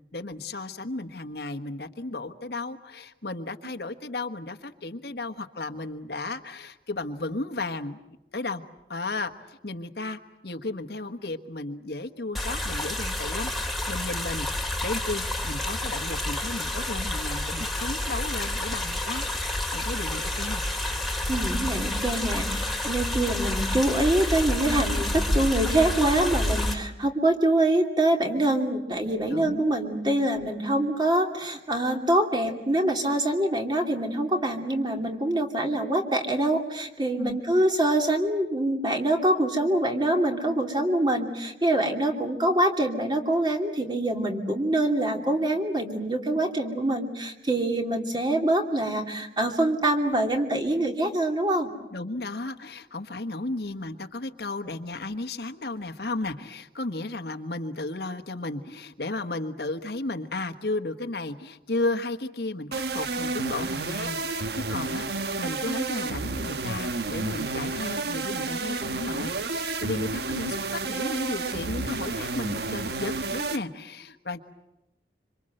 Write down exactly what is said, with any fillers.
để mình so sánh mình hàng ngày mình đã tiến bộ tới đâu, mình đã thay đổi tới đâu, mình đã phát triển tới đâu, hoặc là mình đã kêu bằng vững vàng tới đâu. À, nhìn người ta nhiều khi mình theo hổng kịp, mình dễ chua xót, mình dễ ghen tị lắm. Mình nhìn mình để làm chi? Mình có cái động lực, mình thấy mình tốt lên hàng ngày, mình phấn đấu lên để bằng người khác, mình thấy điều này được hông? Ừm, vậy cho mà đôi khi là mình chú ý tới những cái thành tích của người khác quá mà mình hông có chú ý tới bản thân. Tại vì bản thân Đúng. của mình tuy là mình hông có, ờ, tốt đẹp, nếu mà so sánh với bạn đó thì mình hông có bằng, nhưng mà mình cũng đâu phải là quá tệ đâu. Thì Ừm mình hứm. cứ so sánh, ừm, bạn đó có cuộc sống của bạn đó, mình có cuộc sống của mình, với lại bạn đó cũng có quá trình bạn đó cố gắng, thì bây giờ mình cũng nên là cố gắng và nhìn vô cái quá trình của mình, thì mình sẽ bớt là, ờ, phân tâm và ganh tị với người khác hơn, đúng hông? Đúng đó, hổng phải ngẫu nhiên mà người ta có cái câu "đèn nhà ai nấy sáng" đâu nè, phải hông nè? Có nghĩa rằng là mình tự lo cho mình, để mà mình tự thấy mình, à, chưa được cái này, chưa hay cái kia mình khắc phục, mình tiến bộ mình được hay. Chứ còn á, mình cứ lấy cái hình ảnh của người ta để mình chạy theo, nhiều khi mình chạy theo không có nổi. Tại vì người ta có những xuất phát điểm, những điều kiện, những cơ hội khác mình giật giật nè. Rồi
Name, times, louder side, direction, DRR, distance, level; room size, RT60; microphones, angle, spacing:
voice 1, 0.1-8.0 8.3-8.6 8.9-20.6 29.3-29.7 37.2-37.4 51.9-74.4, left 2 dB, 70° left, 8 dB, 1.4 m, -34 dB
sound 1, 12.3-26.7, left 1 dB, ahead, 2.2 m, -29 dB
voice 2, 21.3-51.7, right 1 dB, 25° right, 3 dB, 2.9 m, -25 dB
sound 2, 62.7-73.6, right 3 dB, 70° right, 1.2 m, -31 dB
26.5 x 26.0 x 7.8 m, 0.93 s
head